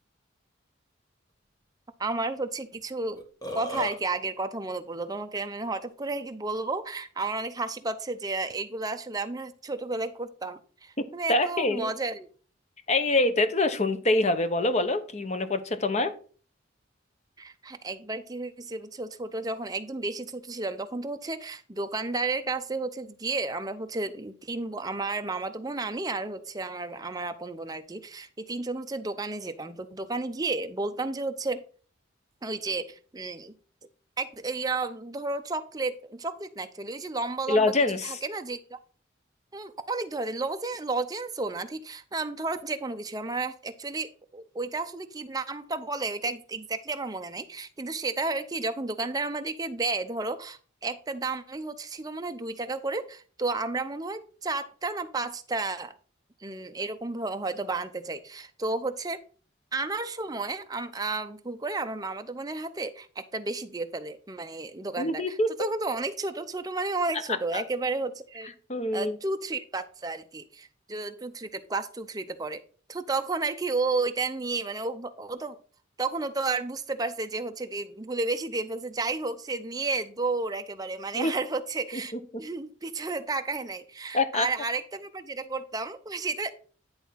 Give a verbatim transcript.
আমার হচ্ছে কিছু কথা আর কি, আগের কথা মনে পড়লো তোমাকে আমি হঠাৎ করে আর কি বলবো। আমার অনেক হাসি পাচ্ছে যে এগুলো আসলে আমরা ছোটবেলায় করতাম, মানে এত তাই? মজার। এই এই তো এটা তো শুনতেই হবে, বলো বলো কি মনে পড়ছে তোমার? হ্যাঁ, একবার কি হয়েছে বুঝছো, ছোট যখন একদম বেশি ছোট ছিলাম তখন তো হচ্ছে দোকানদারের কাছে হচ্ছে গিয়ে আমরা হচ্ছে তিন ব- আমার মামাতো বোন, আমি আর হচ্ছে আমার আমার আপন বোন আর কি, এই তিনজন হচ্ছে দোকানে যেতাম। তো দোকানে গিয়ে বলতাম যে হচ্ছে ওই যে উম এক ইয়া ধরো চকলেট, চকলেট না অ্যাকচুয়ালি ওই যে লম্বা লম্বা কিছু লজেন্স? থাকে না যে উম, অনেক ধরনের লজেন্স, লজেন্সও না ঠিক, আম, ধরো যে কোনো কিছু আমার অ্যাকচুয়ালি ওইটা আসলে কি নামটা বলে ওইটা এক্স্যাক্টলি আমার মনে নাই। কিন্তু সেটা আর কি যখন দোকানদার আমাদেরকে দেয় ধরো, একটা দামই হচ্ছে ছিল মনে হয় দুই টাকা করে। তো আমরা মনে হয় চারটা না পাঁচটা উম এরকম ভ- হয়তো বা আনতে চাই। তো হচ্ছে আনার সময় আম- আহ, ভুল করে আমার মামাতো বোনের হাতে একটা বেশি দিয়ে ফেলে, মানে দোকানদার। তো তখন তো অনেক ছোট ছোট মানে অনেক ছোট একেবারে হচ্ছে হুম। টু থ্রি বাচ্চা আর কি, টু থ্রিতে ক্লাস টু থ্রিতে পড়ে। তো তখন আর কি ও ওইটা নিয়ে মানে ও ও তো তখন ও তো আর বুঝতে পারছে যে হচ্ছে যে ভুলে বেশি দিয়ে ফেলছে, যাই হোক সে নিয়ে দৌড় একেবারে মানে আর হচ্ছে পিছনে তাকায় নাই। আর আরেকটা ব্যাপার যেটা করতাম সেটা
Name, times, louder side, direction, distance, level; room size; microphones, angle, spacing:
voice 1, 2.0-3.2 3.5-12.3 17.4-31.6 32.4-33.6 34.2-37.7 38.0-38.8 39.5-55.9 56.4-59.2 59.7-68.5 68.9-72.6 72.9-75.6 76.0-82.1 82.4-86.5, right 3 dB, 20° right, 0.6 m, -32 dB
Burping eructation, 2.8-2.9 3.2-4.0, left 2 dB, 20° left, 1.3 m, -34 dB
voice 2, 11.3-11.9 12.9-16.1 37.5-38.2 65.0-65.7 67.5-67.6 68.7-69.2 81.1-81.3 81.9-82.0 84.1-84.5, left 2 dB, 35° left, 0.8 m, -25 dB
10.5 x 3.5 x 5.7 m
head